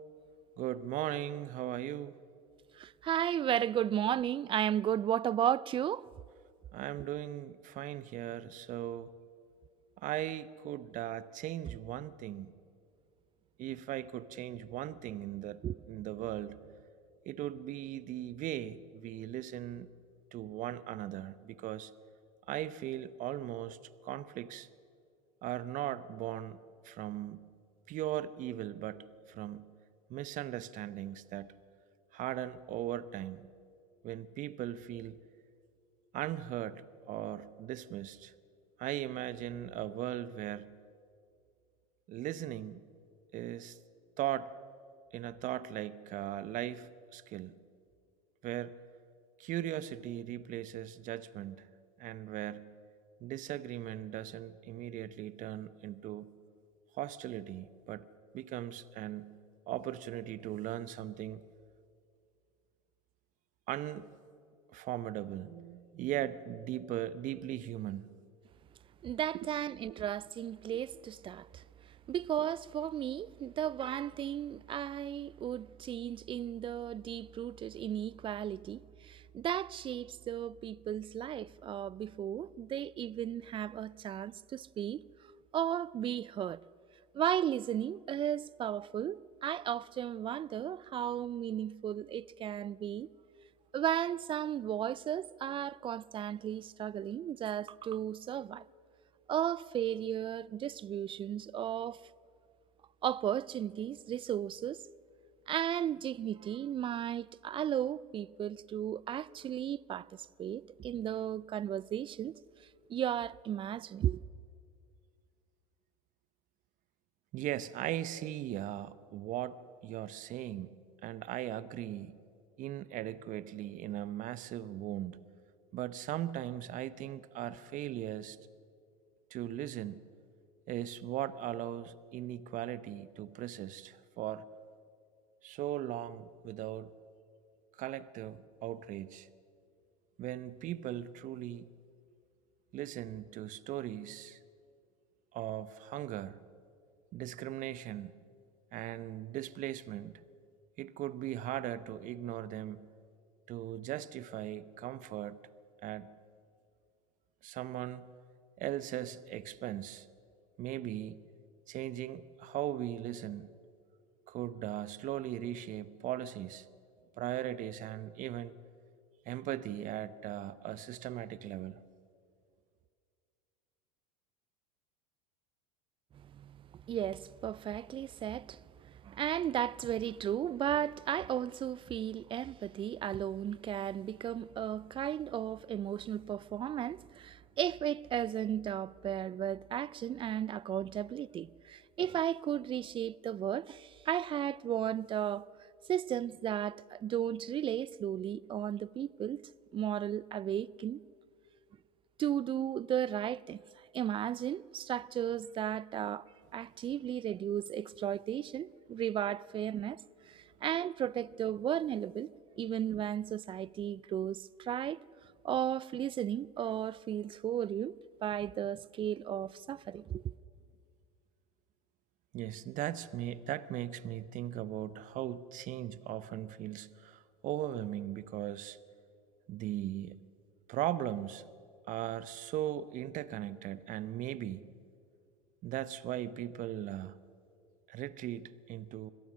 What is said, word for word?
Good morning. How are you? Hi, very good morning. I am good. What about you? I'm doing fine here. So, I could uh, change one thing. If I could change one thing in the in the world, it would be the way we listen to one another because I feel almost conflicts are not born from pure evil but from misunderstandings that harden over time when people feel unheard or dismissed. I imagine a world where listening is thought in a thought like uh, life skill, where curiosity replaces judgment and where disagreement doesn't immediately turn into hostility but becomes an opportunity to learn something unformidable yet deeper deeply human. That's an interesting place to start. Because for me, the one thing I would change in the deep rooted inequality that shapes the people's life uh, before they even have a chance to speak or be heard. While listening is powerful, I often wonder how meaningful it can be when some voices are constantly struggling just to survive a failure distributions of opportunities, resources, and dignity might allow people to actually participate in the conversations you are imagining. Yes, I see uh, what you're saying, and I agree inadequately in a massive wound. But sometimes I think our failures to listen is what allows inequality to persist for so long without collective outrage. When people truly listen to stories of hunger, discrimination, and displacement, it could be harder to ignore them to justify comfort at someone else's expense. Maybe changing how we listen could uh, slowly reshape policies, priorities, and even empathy at uh, a systematic level. Yes, perfectly said. And that's very true, but I also feel empathy alone can become a kind of emotional performance if it isn't uh, paired with action and accountability. If I could reshape the world, I had want uh, systems that don't rely slowly on the people's moral awakening to do the right things. Imagine structures that uh, actively reduce exploitation, reward fairness, and protect the vulnerable even when society grows tired of listening or feels overwhelmed by the scale of suffering. Yes, that's me. That makes me think about how change often feels overwhelming because the problems are so interconnected, and maybe that's why people uh, retreat into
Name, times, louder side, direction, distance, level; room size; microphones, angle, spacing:
voice 1, 0.6-2.2 6.7-9.1 10.0-12.5 13.6-16.6 17.3-19.9 20.3-21.9 22.5-23.8 24.0-24.7 25.4-26.6 26.8-27.5 27.9-29.7 30.1-31.5 32.1-33.5 34.0-35.2 36.1-38.3 38.8-40.8 42.1-42.9 43.3-43.8 44.2-44.5 45.1-47.5 48.4-48.8 49.4-51.7 52.0-52.7 53.2-56.4 56.9-59.4 59.7-61.4 63.7-64.1 64.7-68.1 69.3-69.5 69.9-70.0 117.3-120.8 121.0-122.2 122.6-125.2 125.7-128.4 129.3-130.0 130.7-134.4 135.4-136.9 137.8-139.3 140.2-141.7 142.7-144.4 145.3-146.4 147.1-148.1 148.7-150.2 150.8-152.9 153.5-155.4 155.8-156.1 157.4-158.1 158.6-160.1 160.6-161.2 161.7-163.5 164.3-166.7 167.2-168.5 169.3-171.8 222.3-228.8 229.5-230.2 230.7-231.5 231.9-234.7 235.6-237.2 237.9-239.1, right 13 dB, 45° right, 0.8 m, -38 dB
voice 2, 2.8-6.0 15.6-15.8 69.0-71.6 72.1-85.0 85.5-86.6 87.1-93.1 93.7-98.6 99.3-102.0 103.0-104.8 105.5-110.1 110.4-112.3 112.9-114.2 176.3-178.6 179.0-195.5 195.9-199.4 199.7-201.0 202.2-203.6 203.9-206.2 206.5-210.0 210.3-212.3 212.6-215.0 215.4-217.9 218.2-220.2, right 10 dB, 25° right, 0.4 m, -34 dB
25.0 x 17.5 x 6.3 m
hypercardioid pair, 90°, 19 cm